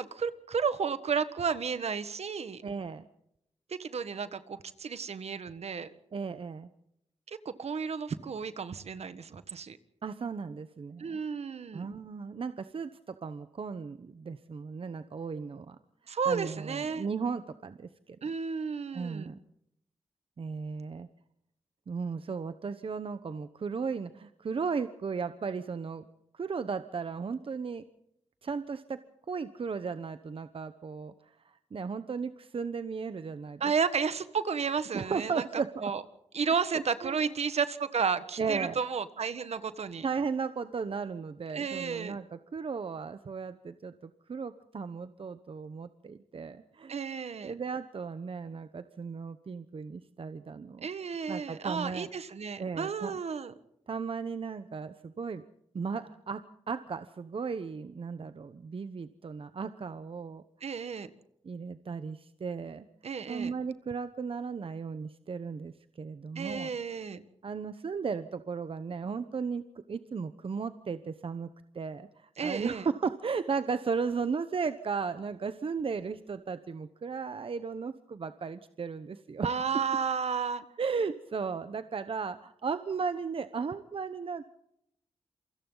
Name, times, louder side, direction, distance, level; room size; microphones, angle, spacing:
voice 1, 0.0-2.6 3.8-5.9 7.3-9.8 11.0-11.9 16.1-17.1 18.2-19.3 33.6-35.5 35.8-36.0 36.3-40.0 41.5-42.2 46.9-47.5 50.8-53.5 60.6-61.1 63.0-63.5 66.3-67.2 72.4-72.8 79.4-80.6, right 6 dB, 70° right, 1.5 m, -32 dB
voice 2, 2.6-3.0 6.1-6.7 10.0-11.2 11.7-15.8 16.0-18.2 18.9-19.4 20.4-21.1 21.9-26.1 26.3-27.8 28.4-29.0 29.3-31.1 31.7-33.6 34.9-35.7 36.7-37.3 38.4-38.8 40.0-47.0 47.4-50.9 51.3-52.1 52.6-53.2 53.9-55.4 55.7-60.8 61.4-62.9 63.3-66.7 67.4-71.5 71.7-79.5 80.8-84.4, right 5 dB, 55° right, 1.0 m, -35 dB
28.0 x 24.5 x 4.0 m
wide cardioid pair, 95°, 11 cm